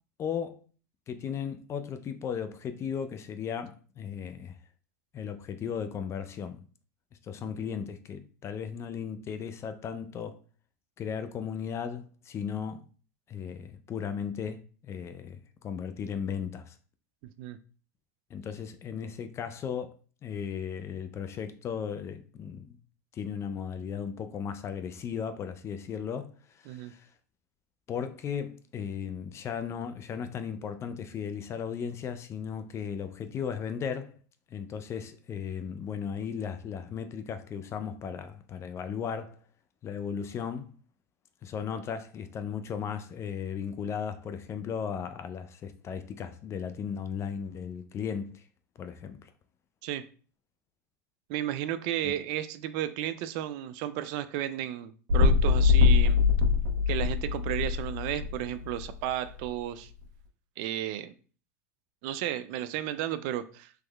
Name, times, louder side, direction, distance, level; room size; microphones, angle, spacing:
voice 1, 0.2-0.6 1.1-4.6 5.1-6.6 7.2-10.4 11.0-12.8 13.3-16.8 18.3-19.9 20.2-22.8 23.1-26.3 26.6-27.1 27.9-34.1 34.5-39.4 39.8-40.7 41.4-48.4 48.8-49.3 52.0-52.1, left 7 dB, 30° left, 0.4 m, -36 dB
voice 2, 51.3-56.2 56.9-59.9 60.6-61.1 62.0-63.7, right 12 dB, 55° right, 0.4 m, -33 dB
sound 1, 55.1-58.8 59.4-59.5, left 5 dB, 75° right, 1.1 m, -23 dB
3.5 x 3.1 x 2.3 m
hypercardioid pair, 105°, 9 cm